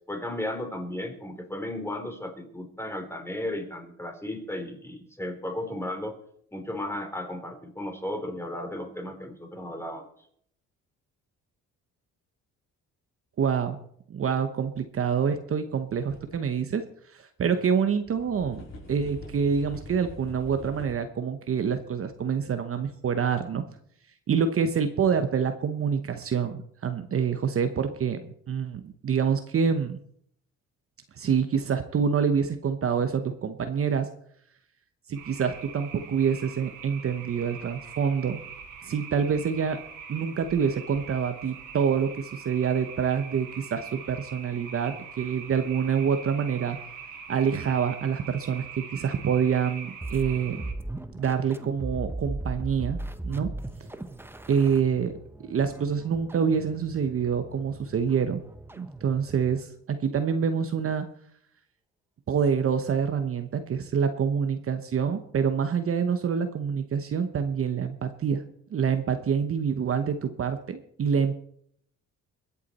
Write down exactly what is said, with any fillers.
fue cambiando también, como que fue menguando su actitud tan altanera y tan clasista y, y se fue acostumbrando mucho más a, a compartir con nosotros y hablar de los temas que nosotros hablábamos. Wow, wow, complicado esto y complejo esto que me dices, pero qué bonito eh, que digamos que de alguna u otra manera como que las cosas comenzaron a mejorar, ¿no? Y lo que es el poder de la comunicación, eh, José, porque mmm, digamos que mmm, si quizás tú no le hubieses contado eso a tus compañeras, si quizás tú tampoco hubieses entendido el trasfondo, si tal vez ella nunca te hubiese contado a ti todo lo que sucedía detrás de quizás su personalidad, que de alguna u otra manera alejaba a las personas que quizás podían eh, darle como compañía, ¿no? Eh, las cosas nunca hubiesen sucedido como sucedieron. Entonces, aquí también vemos una poderosa herramienta que es la comunicación, pero más allá de no solo la comunicación, también la empatía, la empatía individual de tu parte y la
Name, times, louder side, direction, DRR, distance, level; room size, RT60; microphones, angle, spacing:
voice 1, 0.1-6.2 6.5-10.1, left 1 dB, 10° left, 4 dB, 3.2 m, -34 dB
voice 2, 13.4-13.8 14.1-16.8 17.1-18.6 18.9-23.6 24.3-28.2 28.5-30.0 31.2-34.1 35.1-38.4 38.8-39.8 40.1-46.8 47.3-50.6 51.2-53.0 53.2-53.5 54.5-55.2 55.4-58.4 58.8-61.1 62.3-68.4 68.7-71.4, right 7 dB, 45° right, 8 dB, 1.0 m, -26 dB
sound 1, 16.1-16.4 16.8-16.9 18.0-20.9, left 1 dB, 60° left, 5.5 m, -44 dB
sound 2, 35.1-50.7, right 6 dB, 80° right, 2.7 m, -43 dB
sound 3, 50.0-59.7, right 2 dB, 5° right, 1.0 m, -38 dB
22.5 x 8.4 x 4.3 m, 0.67 s
cardioid pair, 90°, 30 cm